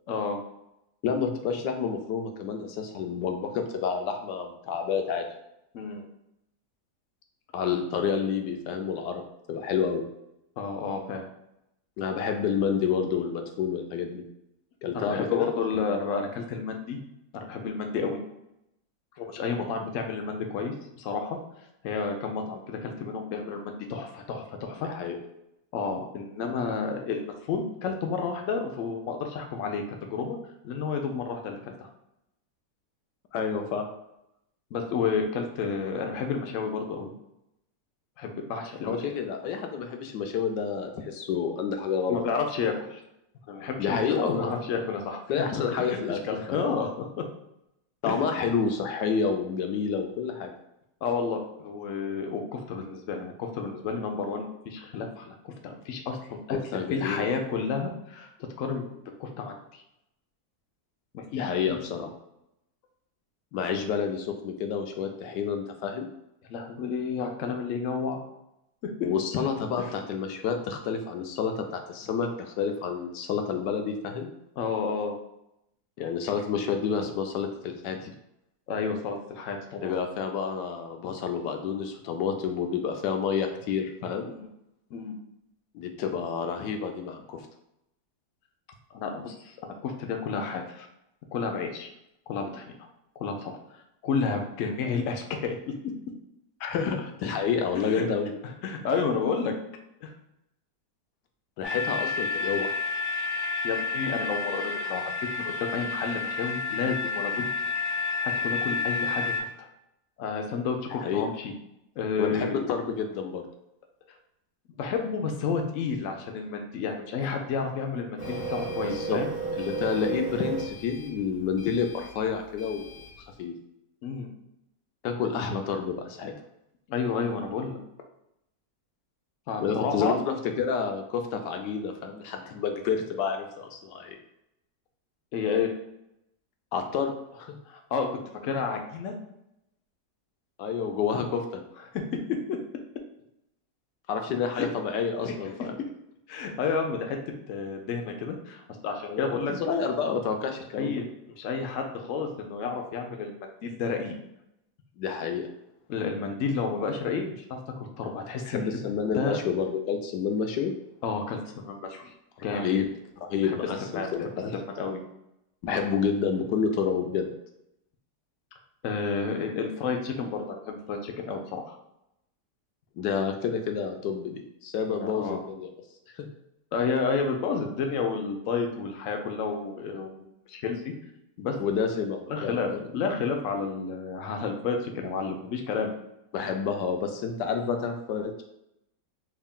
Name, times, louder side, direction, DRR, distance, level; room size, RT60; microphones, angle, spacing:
voice 1, 0.1-0.4 5.7-6.0 10.6-11.3 14.9-17.0 17.3-18.2 19.2-21.4 21.8-24.9 25.7-30.4 30.6-31.9 34.7-37.1 38.2-39.0 42.1-43.0 43.4-45.2 45.5-47.3 48.1-48.2 51.0-58.3 58.6-59.8 61.1-61.8 66.5-68.2 68.8-69.1 74.6-75.1 78.7-80.0 84.3-84.5 84.9-85.2 88.9-90.9 91.3-91.9 92.3-92.6 93.2-93.6 94.0-95.6 97.9-98.1 98.4-99.5 100.0-100.1 103.6-107.5 108.2-109.7 110.2-111.5 112.0-112.6 114.8-119.3 124.0-124.3 126.9-127.8 129.5-130.2 135.3-135.7 137.7-139.2 141.9-142.0 142.3-142.6 144.5-144.7 145.4-145.7 146.3-147.2 147.5-149.5 150.7-151.0 151.3-154.2 155.9-158.9 159.1-159.4 161.0-162.1 162.4-162.6 163.4-163.6 163.9-164.3 164.7-165.0 168.8-171.8 174.9-175.4 176.7-180.1 180.5-180.9 181.4-181.6 182.3-185.9, left 5 dB, 65° left, 3 dB, 0.8 m, -31 dB
voice 2, 1.0-5.3 7.5-9.2 9.5-10.0 12.0-14.2 14.8-15.5 24.8-25.2 33.3-33.9 38.8-42.2 43.8-44.5 45.3-46.2 46.5-46.6 48.0-50.5 56.5-57.3 61.3-62.1 63.5-66.1 69.0-74.3 76.0-78.1 79.8-84.3 85.7-87.5 96.6-98.3 101.6-102.7 110.9-111.2 112.2-113.4 118.8-119.2 119.5-123.5 125.0-126.3 129.6-134.1 136.7-137.5 140.6-141.6 144.1-145.8 149.1-151.0 155.0-155.4 158.4-160.7 162.5-162.9 163.2-164.6 165.6-167.3 173.0-175.7 176.1-176.3 181.6-182.9 186.3-188.4, left 6 dB, 85° left, 4 dB, 1.2 m, -29 dB
sound 1, 101.6-109.4, left 4 dB, 20° right, 0.8 m, -30 dB
Printer, 118.2-123.2, right 3 dB, 35° left, 0.7 m, -34 dB
3.5 x 2.4 x 3.6 m, 0.82 s
omnidirectional pair, 1.8 m